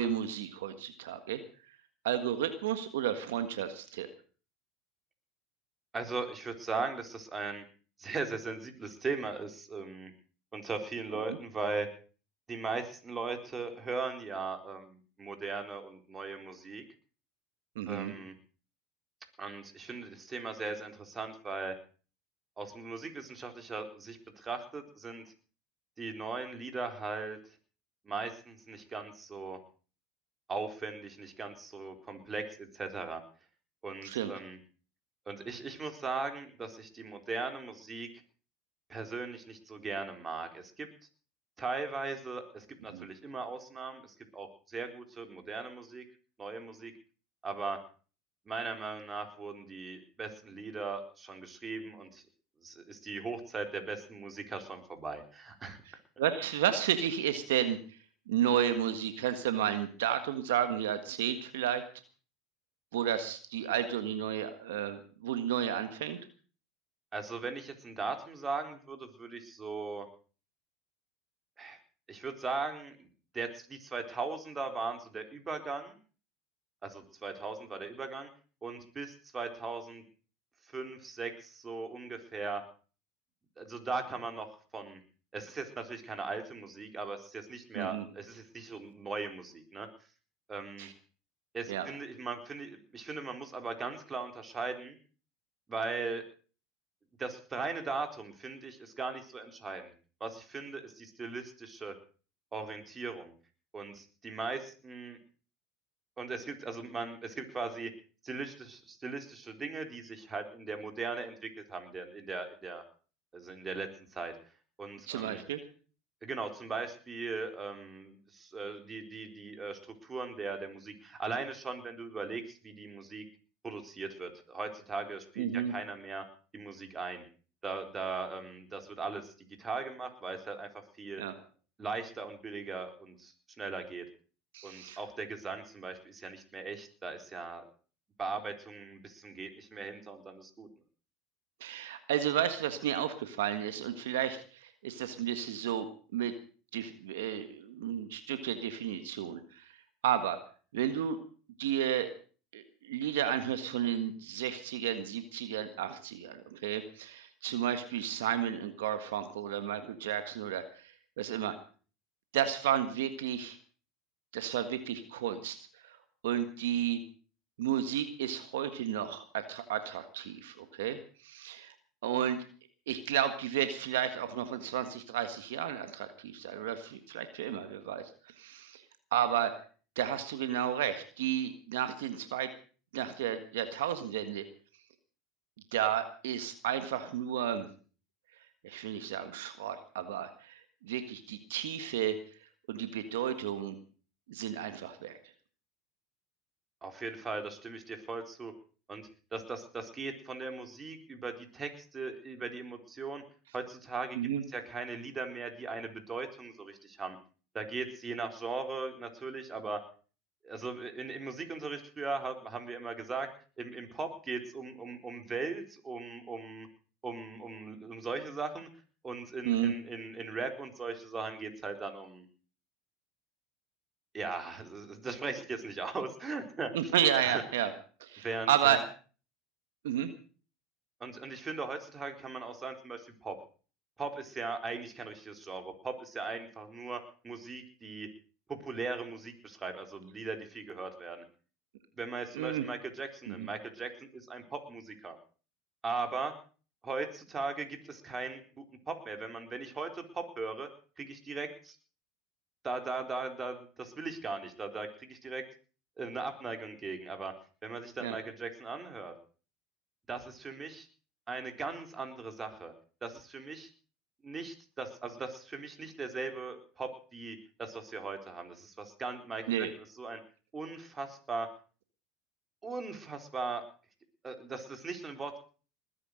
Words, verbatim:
Musik heutzutage? Algorithmus oder Freundschaftstipp? Also, ich würde sagen, dass das ein sehr, sehr sensibles Thema ist, ähm, unter vielen Mhm. Leuten, weil die meisten Leute hören ja, ähm, moderne und neue Musik. Mhm. Ähm, und ich finde das Thema sehr, sehr interessant, weil aus musikwissenschaftlicher Sicht betrachtet sind die neuen Lieder halt meistens nicht ganz so aufwendig, nicht ganz so komplex et cetera. Und, Stimmt. ähm und ich ich muss sagen, dass ich die moderne Musik persönlich nicht so gerne mag. Es gibt teilweise es gibt Mhm. natürlich immer Ausnahmen. Es gibt auch sehr gute moderne Musik, neue Musik, aber meiner Meinung nach wurden die besten Lieder schon geschrieben und es ist die Hochzeit der besten Musiker schon vorbei. Was was für dich ist denn neue Musik? Kannst du mal 'n Datum sagen, Jahrzehnt vielleicht, wo das die alte und die neue äh, wo die neue anfängt? Also, wenn ich jetzt 'n Datum sagen würde, würde ich so ich würde sagen, der z die Zweitausender waren so der Übergang. Also, zweitausend war der Übergang und bis zweitausendfünf, sechs so ungefähr also, da kann man noch von es ist jetzt natürlich keine alte Musik, aber es ist jetzt nicht mehr Mhm. es ist jetzt nicht so neue Musik, ne? Ähm, es Ja. finde ich man finde ich finde, man muss aber ganz klar unterscheiden, weil das reine Datum, finde ich, ist gar nicht so entscheidend. Was ich finde, ist die stilistische Orientierung. Und die meisten und es gibt also man es gibt quasi stilistisch stilistische Dinge, die sich halt in der Moderne entwickelt haben, in der in der in der also, in der letzten Zeit. Und, Zum ähm Beispiel? genau, zum Beispiel, ähm, s äh, die die die, äh, Strukturen der der Musik. Alleine schon, wenn du überlegst, wie die Musik produziert wird. Heutzutage spielt ja Mhm. keiner mehr die Musik ein. Da da ähm, das wird alles digital gemacht, weil es halt einfach viel Ja. leichter und billiger und schneller geht. Und auch der Gesang zum Beispiel ist ja nicht mehr echt. Da ist ja Bearbeitung bis zum geht nicht mehr hinter und dann ist gut, ne? Also, weißt du, was mir aufgefallen ist und vielleicht ist das 'n bisschen so mit def äh, 'n Stück der Definition. Aber wenn du dir, äh, Lieder anhörst von den Sechzigern, Siebzigern, Achtzigern, okay? Zum Beispiel Simon& and Garfunkel oder Michael Jackson oder was immer. Das waren wirklich das war wirklich Kunst. Und die Musik ist heute noch attra attraktiv, okay? Und ich glaube, die wird vielleicht auch noch in zwanzig, dreißig Jahren attraktiv sein oder v vielleicht für immer, wer weiß. Aber da hast du genau recht. Die nach den zwei nach der Jahrtausendwende da ist einfach nur ich will nicht sagen Schrott, aber wirklich die Tiefe und die Bedeutung sind einfach weg. Auf jeden Fall, da stimme ich dir voll zu. Und das das das geht von der Musik über die Texte, über die Emotionen. Heutzutage gibt Mhm. es ja keine Lieder mehr, die eine Bedeutung so richtig haben. Da geht's je nach Genre natürlich, aber also, in im Musikunterricht früher ha haben wir immer gesagt, im im Pop geht's um um um Welt, um um um um um solche Sachen und in Mhm. in in in Rap und solche Sachen geht's halt dann um ja, s s das spreche ich jetzt nicht aus. Ja, ja, ja. Während Aber während mhm. Und und ich finde, heutzutage kann man auch sagen, zum Beispiel Pop. Pop ist ja eigentlich kein richtiges Genre. Pop ist ja einfach nur Musik, die populäre Musik beschreibt, also Lieder, die viel gehört werden. Wenn man jetzt zum Beispiel Hm. Michael Jackson nimmt. Mhm. Michael Jackson ist ein Popmusiker. Aber heutzutage gibt es keinen guten Pop mehr. Wenn man wenn ich heute Pop höre, kriege ich direkt da da da da das will ich gar nicht. Da da kriege ich direkt, äh, 'ne Abneigung gegen. Aber wenn man sich dann Ja. Michael Jackson anhört, das ist für mich eine ganz andere Sache. Das ist für mich nicht das also, das ist für mich nicht derselbe Pop wie das, was wir heute haben. Das ist was gan Michael Ne. Jackson ist so ein unfassbar unfassbar äh, das ist nicht in Wort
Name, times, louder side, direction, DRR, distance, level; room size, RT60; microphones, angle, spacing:
voice 1, 0.0-1.4 2.0-4.1 11.3-11.4 17.7-18.1 34.0-34.3 42.9-43.1 56.2-58.0 58.3-61.8 62.9-66.2 87.7-88.0 90.8-90.9 91.7-91.9 115.1-115.6 125.4-125.7 131.2-131.3 134.5-135.0 141.6-146.3 146.7-149.7 150.0-150.4 150.7-151.2 151.6-152.1 152.5-161.6 162.3-163.6 164.3-166.0 166.2-167.0 167.6-171.7 172.0-172.4 172.9-178.1 178.4-178.8 179.1-179.5 179.9-182.5 182.9-184.4 185.7-187.7 188.6-192.2 192.7-193.7 194.3-195.1 204.1-204.4 219.4-219.7 226.7-227.7 228.0-228.8 229.8-230.1 242.3-242.6 243.3-243.5 258.0-258.2 269.5-269.7, right 10 dB, 85° right, 9 dB, 1.6 m, -32 dB
voice 2, 5.9-7.6 8.0-10.1 10.5-11.9 12.5-16.8 17.9-18.4 19.4-21.7 22.6-25.2 26.0-27.4 28.1-29.6 30.5-33.2 33.8-34.6 35.3-38.1 38.9-40.9 41.6-46.0 46.4-46.9 47.4-47.8 48.5-52.2 52.6-55.8 67.1-70.1 71.6-71.8 72.1-73.1 73.3-76.0 76.8-78.3 78.6-80.0 80.7-82.6 83.6-85.0 85.3-89.9 90.5-90.9 91.5-95.0 95.7-96.2 97.2-99.9 100.2-101.9 102.5-103.3 103.7-105.2 106.2-107.9 108.2-112.8 113.3-114.3 114.8-115.4 116.2-123.2 123.6-126.2 126.5-127.2 127.6-130.7 131.0-131.2 131.8-134.1 134.6-137.6 138.2-140.7 196.8-198.5 198.9-203.2 203.5-204.2 204.5-207.2 207.5-209.8 210.4-213.3 213.6-216.7 217.0-218.7 219.0-222.3 224.1-226.7 227.2-227.4 228.2-228.8 231.0-233.4 234.0-238.1 238.5-241.2 241.9-245.2 245.8-246.3 246.8-250.7 251.0-251.8 252.6-255.4 256.0-257.3 257.6-259.1 260.1-260.9 261.3-262.7 263.0-263.7 264.2-269.7 270.0-270.2 270.5-271.5 272.6-273.6 274.2-275.4, right 4 dB, 25° right, 6 dB, 4.1 m, -39 dB
20.5 x 9.8 x 6.5 m, 0.40 s
hypercardioid pair, 95°, 0 cm